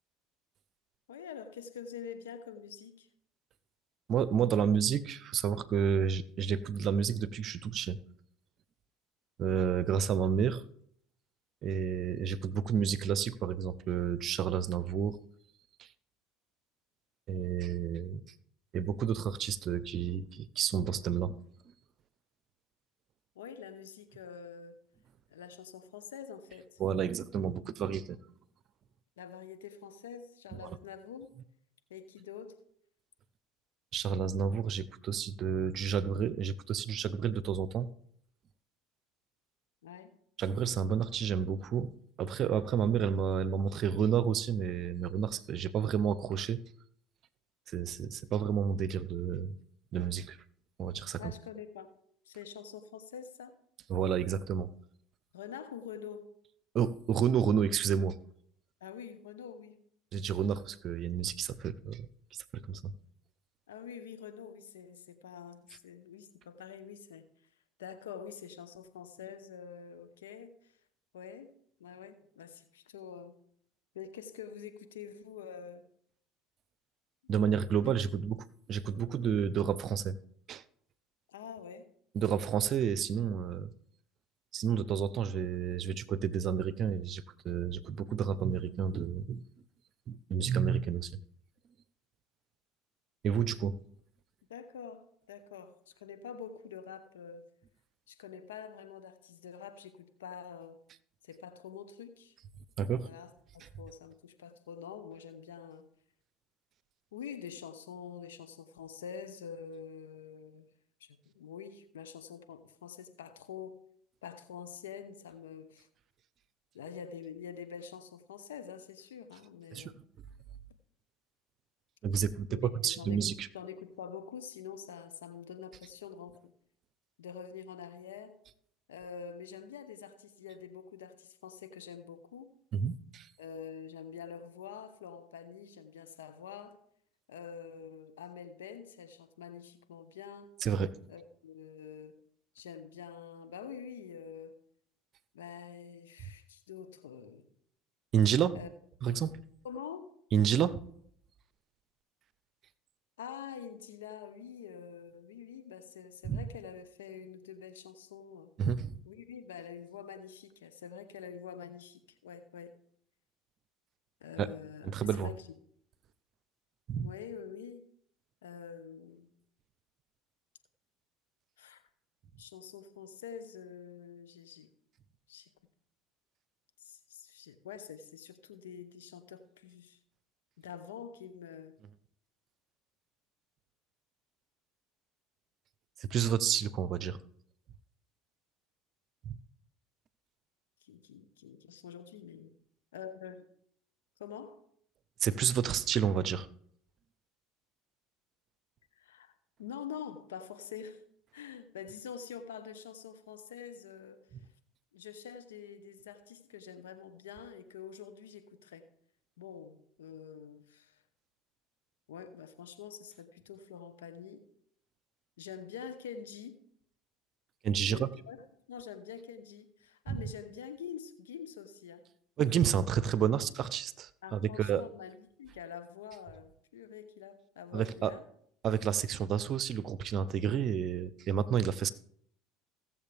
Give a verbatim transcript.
Oui, alors qu'est-ce que vous aimez bien comme musique? Moi, moi, dans la musique, faut savoir que j- j'écoute de la musique depuis que je suis tout petit, euh, grâce à ma mère. Et j'écoute beaucoup de musique classique, par exemple, euh, du Charles Aznavour et, et beaucoup d'autres artistes qui, qui, qui sont dans ce thème-là. Oui, la musique, euh, la chanson française en fait. Voilà, exactement, beaucoup de variétés. La variété française, Charles Voilà. Aznavour. Et qui d'autre? Charles Aznavour, j'écoute aussi de, du Jacques Brel, j'écoute aussi du Jacques Brel de temps en temps. Ouais. Jacques Brel, c'est un bon artiste, j'aime beaucoup. Après, après, ma mère, elle m'a, elle m'a montré Renard aussi, mais, mais Renard, c'est- j'ai pas vraiment accroché. C'est, c'est, c'est pas vraiment mon délire de, de musique. On va dire ça Ah, comme je ça. connais pas. C'est chanson française, ça? Voilà, exactement. Renard ou Renaud? Oh, Renaud, Renaud, excusez-moi. Ah oui, Renaud, oui. J'ai dit Renard parce qu'il y a une musique qui s'appelle, euh, qui s'appelle comme ça. Ah oui, oui, Renaud, oui, c'est c'est pas, c'est, oui, c'est pas pareil, oui, c'est, d'accord, oui, c'est chanson française, euh, ok, ouais, ouais, ouais, bah c'est plutôt, euh, mais qu'est-ce que vous écoutez, vous, euh, De manière globale, j'écoute beaucoup, j'écoute beaucoup de, de rap français. ah ouais, De rap français et sinon, euh, sinon de temps en temps, je vais, je vais du côté des Américains et j'écoute, euh, j'écoute beaucoup de rap américain, de, de musique américaine aussi. Et vous, du coup? d'accord, d'accord, je connais pas beaucoup de rap, euh, je connais pas vraiment d'artistes de rap, j'écoute pas, euh, c'est pas trop mon truc, D'accord? voilà, c'est pas trop, ça me touche pas trop, non, moi j'aime bien, oui, des chansons, des chansons françaises. euh, je- oui, la chanson fran- française pas trop, pas trop ancienne. Ça me, là, il y a des, il y a des belles chansons françaises, hein, c'est sûr. Hein, Bien mais sûr. euh, Vous écoutez pas quel mais style de j'en écoute, musique? j'en écoute pas beaucoup. Sinon, ça, ça me donne l'impression de, rentrer- de revenir en arrière. Euh, mais j'aime bien des artistes. Il y a des, beaucoup d'artistes français que j'aime beaucoup. Mhm. Euh, j'aime bien leur voix, Florent Pagny, j'aime bien sa voix. Euh, Amel Bent, elle chante magnifiquement bien. C'est vrai. Euh, j'aime bien. Bah oui, oui. Euh, bah, pff, qui d'autre? euh, Injila, euh, par exemple? Comment? Injila? Ah, Indila, oui, euh, oui, oui. Bah c'est, c'est vrai qu'elle avait fait une ou deux belles chansons. euh. Mhm. Oui, oui, bah elle a une voix magnifique. C'est vrai qu'elle a une voix magnifique. Ouais, ouais. Ouais, Euh, une très belle c'est vrai voix. que j'ai- oui, oui, oui. Euh, Chanson française, euh, j'ai, j'ai- j'écoute. c'est- c'est- Ouais, c'est c'est surtout des, des chanteurs plus d'avant qui me. C'est plus votre style, quoi, on va dire. qui, qui, qui, qui sont aujourd'hui. Mais... Euh, comment? C'est plus votre style, on va dire. Non, non, pas forcément. Bah, disons, si on parle de chansons françaises, euh, je cherche des, des artistes que j'aime vraiment bien et qu'aujourd'hui j'écouterais. Bon, euh, ouais, bah franchement, ce serait plutôt Florent Pagny. J'aime bien Kenji. Kenji J'aime, Girac. ouais, non, j'aime bien Kenji. Ah, mais j'aime bien Gims, Gims aussi, hein. Ouais, Gims, c'est un très très bon art- artiste. Ah, Avec, euh, franchement, magnifique, à la voix euh, purée qu'il a, la voix avec, qu'il ah, a. avec la section d'assaut aussi, le groupe qu'il a intégré. Et, et maintenant, il a fait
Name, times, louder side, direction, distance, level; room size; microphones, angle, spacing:
voice 1, 1.1-3.1 23.3-24.8 25.3-26.8 29.2-31.3 31.9-32.6 39.8-40.1 51.2-51.9 52.3-53.6 55.3-56.3 58.8-59.8 63.7-67.3 67.8-70.7 71.1-71.5 71.8-73.4 73.9-75.9 81.3-81.9 94.5-97.5 98.1-100.8 101.2-102.3 103.0-105.9 107.1-110.7 111.0-113.8 114.2-115.9 116.7-120.0 122.5-126.5 127.2-128.4 128.9-132.5 133.4-136.8 137.3-140.5 141.1-142.2 142.5-144.6 145.3-147.4 148.5-148.7 149.6-150.1 153.2-158.5 159.1-162.7 164.2-165.5 167.0-167.8 168.4-169.3 171.6-171.9 172.4-174.7 175.3-175.5 176.8-180.0 180.6-181.7 190.8-192.5 192.9-193.4 194.2-194.6 199.0-199.3 199.6-201.0 201.3-204.2 204.9-208.9 209.4-211.0 212.1-214.5 215.4-216.6 217.8-222.1 224.2-228.2, left 8 dB, 90° left, 0.9 m, -46 dB
voice 2, 4.1-8.0 9.4-10.6 11.6-15.2 17.3-18.2 18.7-21.4 26.8-28.2 30.5-30.8 33.9-37.9 40.4-41.9 42.2-46.6 47.7-49.5 49.9-50.4 50.8-51.2 53.9-54.7 56.7-58.2 60.1-62.1 62.3-62.9 77.3-80.2 80.5-80.6 82.1-83.7 84.5-89.4 90.1-91.1 93.2-93.8 102.8-103.1 119.7-119.9 122.0-123.5 132.7-133.3 140.6-140.9 148.1-148.6 149.0-149.4 150.3-150.8 156.2-156.4 158.6-159.0 164.4-164.5 164.8-165.3 166.9-167.1 186.1-187.2 189.3-189.4 195.2-196.5 217.6-218.1 220.1-220.2 222.4-224.8 227.7-228.1 228.6-231.9, right 8 dB, 50° right, 0.7 m, -30 dB
16.5 x 7.3 x 3.4 m
hypercardioid pair, 75°, 0 cm